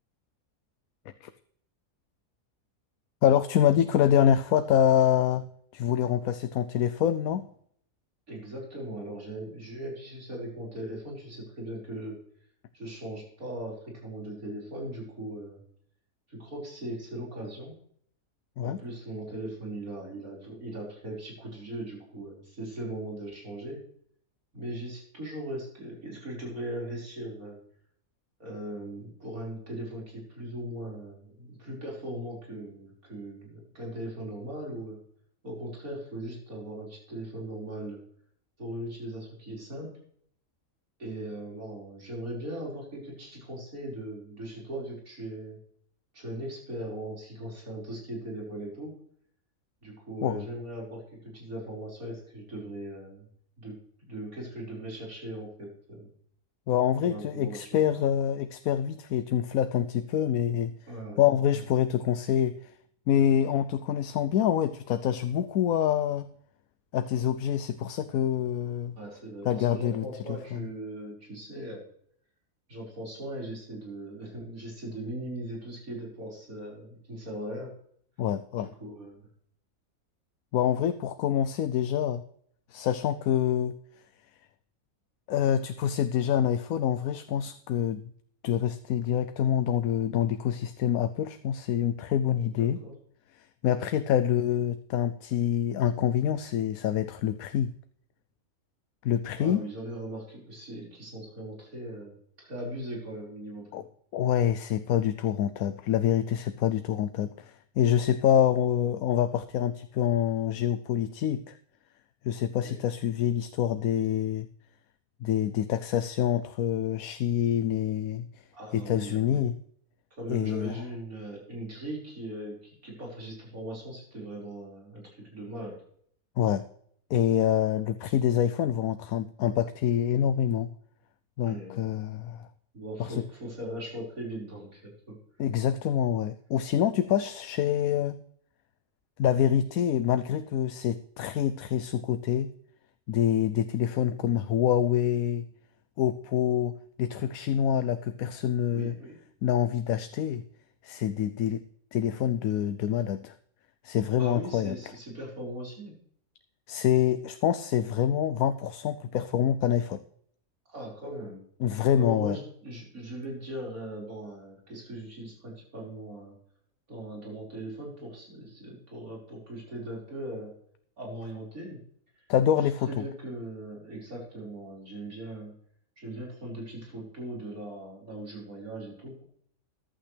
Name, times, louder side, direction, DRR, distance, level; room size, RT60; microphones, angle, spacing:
voice 1, 3.2-5.4 5.7-7.5 18.6-18.8 50.2-50.4 56.7-60.7 61.2-62.7 63.1-66.3 66.9-69.0 69.4-70.0 70.5-70.6 78.2-78.7 80.5-82.2 82.7-83.8 85.3-88.0 88.4-92.8 93.6-97.7 99.0-99.6 103.7-103.8 104.1-111.6 112.2-114.5 115.2-118.3 118.7-119.5 120.3-120.8 126.4-126.6 127.1-130.7 131.4-132.5 133.0-133.2 135.4-138.2 139.2-142.5 143.1-145.4 146.0-146.7 147.0-148.9 149.4-150.4 150.8-151.6 151.9-153.3 153.8-154.8 156.7-160.0 161.6-162.4 172.3-173.0, left 10 dB, 85° left, 11 dB, 1.1 m, -26 dB
voice 2, 8.3-12.2 12.7-15.6 16.3-17.8 18.6-23.8 24.5-27.6 28.4-35.0 35.4-38.0 38.6-40.0 41.0-45.6 46.1-49.0 49.8-53.3 53.6-53.8 54.1-56.1 57.0-57.7 60.9-61.2 69.0-71.9 72.7-77.7 78.6-79.2 92.5-92.9 93.7-94.0 99.4-103.7 112.6-112.8 118.5-119.5 120.1-125.8 131.4-131.9 132.7-135.2 148.7-149.2 154.2-155.9 160.7-161.4 162.0-166.4 166.9-170.5 171.0-171.8 172.6-175.5 176.0-179.2, right 1 dB, 80° right, -3 dB, 5.5 m, -39 dB
14.5 x 11.5 x 3.3 m, 0.63 s
omnidirectional pair, 1.5 m